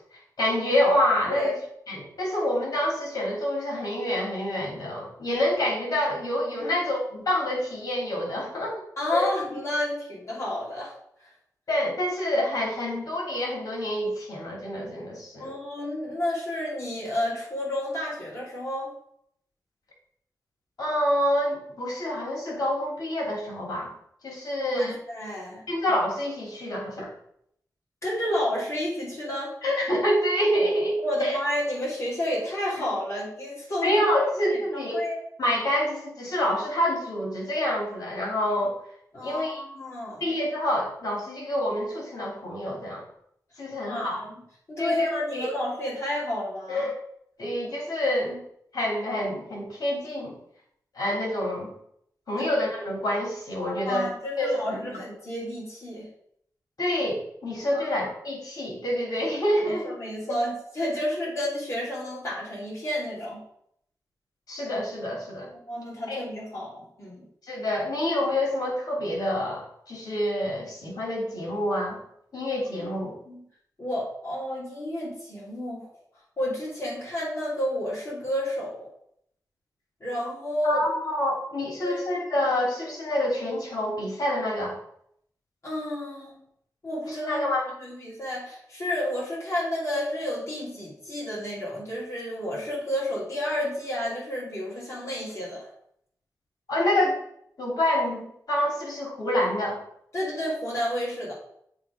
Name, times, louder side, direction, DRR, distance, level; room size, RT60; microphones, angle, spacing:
voice 1, 0.4-1.5 1.9-8.7 9.1-9.3 11.7-15.5 20.8-23.9 24.2-25.0 25.7-27.1 29.6-31.4 32.8-32.9 33.8-35.0 35.4-38.7 39.2-39.6 40.2-43.0 43.6-44.2 44.8-45.1 45.3-45.5 46.7-46.9 47.4-48.4 48.7-50.4 50.9-51.7 52.3-54.1 54.4-55.0 56.8-59.9 64.5-65.5 66.1-66.2 67.4-72.0 72.3-73.1 80.6-84.8 87.1-87.7 96.7-97.2 97.6-99.8, left 1 dB, 75° left, -2 dB, 2.7 m, -27 dB
voice 2, 9.0-10.9 15.4-18.9 24.6-25.6 28.0-29.5 31.0-33.9 34.7-35.2 39.1-40.2 43.8-44.3 44.7-46.9 52.4-52.5 53.7-56.1 57.7-58.1 59.6-63.4 65.7-67.2 73.3-73.4 73.8-75.9 76.4-78.9 80.0-80.8 81.8-82.0 85.6-86.4 86.8-87.5 87.8-95.7 100.1-101.3, left 1 dB, 45° left, -6 dB, 2.7 m, -31 dB
7.5 x 3.4 x 4.8 m, 0.70 s
wide cardioid pair, 140°, 7 cm